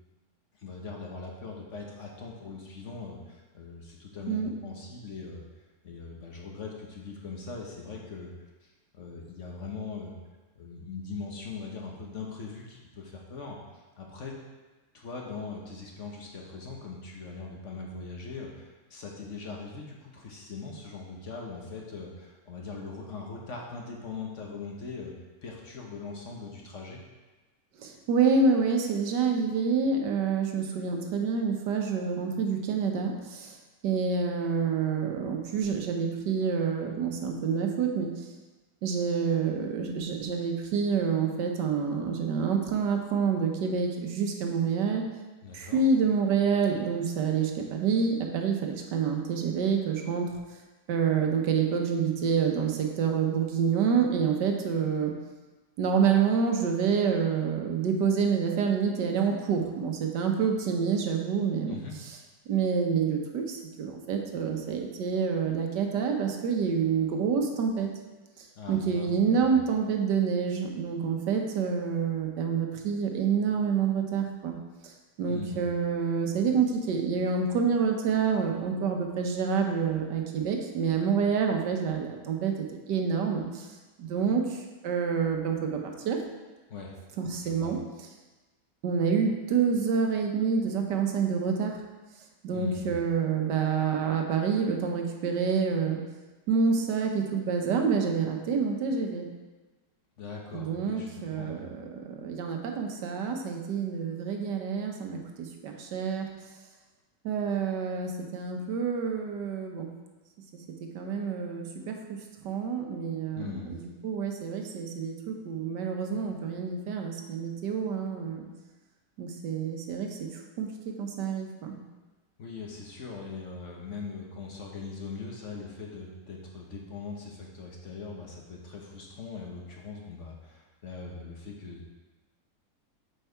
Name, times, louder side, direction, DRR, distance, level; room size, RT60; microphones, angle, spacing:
voice 1, 0.5-5.4 5.8-8.3 8.6-10.2 10.6-13.6 14.0-14.3 14.9-25.1 25.4-27.0 45.4-45.8 61.7-61.9 68.6-69.1 69.4-69.6 75.2-75.6 86.7-87.0 87.4-87.7 92.5-92.9 100.2-101.7 113.3-113.8 122.4-131.9, left 4 dB, 50° left, -1 dB, 1.2 m, -41 dB
voice 2, 27.8-33.6 33.8-38.3 38.8-45.0 45.5-50.3 50.9-55.1 55.8-61.7 62.0-62.1 62.5-67.9 68.4-74.6 74.8-74.9 75.2-82.5 82.9-83.7 84.0-86.2 87.2-87.8 88.8-91.8 92.4-96.0 96.5-99.3 100.5-106.3 107.2-109.9 110.8-112.2 112.4-118.5 119.2-120.7 121.0-121.8, right 6 dB, 90° right, 3 dB, 1.5 m, -27 dB
8.0 x 4.6 x 4.5 m, 1.2 s
omnidirectional pair, 1.8 m